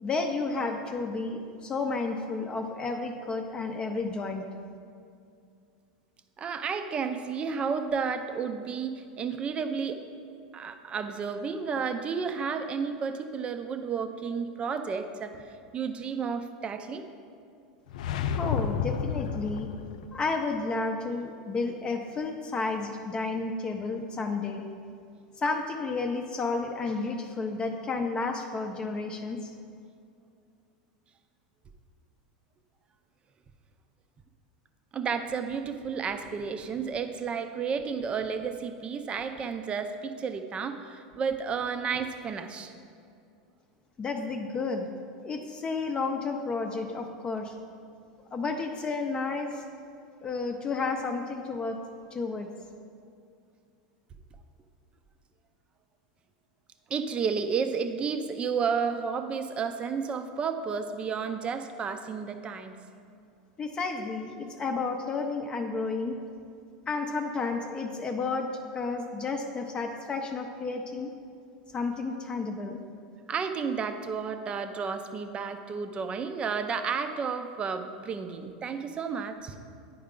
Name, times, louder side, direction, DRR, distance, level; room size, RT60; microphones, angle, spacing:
voice 1, 0.0-4.4 18.3-19.7 20.1-24.6 25.4-29.5 44.0-44.9 45.2-47.6 48.3-49.6 50.2-51.8 52.1-52.5 63.6-66.2 66.9-68.5 68.7-71.1 71.7-72.8, left 3 dB, 25° left, 4 dB, 0.6 m, -31 dB
voice 2, 6.4-10.0 10.5-17.0 34.9-42.7 56.9-62.7 73.3-79.6, right 6 dB, 30° right, 8 dB, 0.5 m, -32 dB
sound 1, 17.9-20.1, left 7 dB, 80° left, 0.3 m, -31 dB
10.0 x 4.6 x 3.7 m, 2.4 s
supercardioid pair, 115°, 4 cm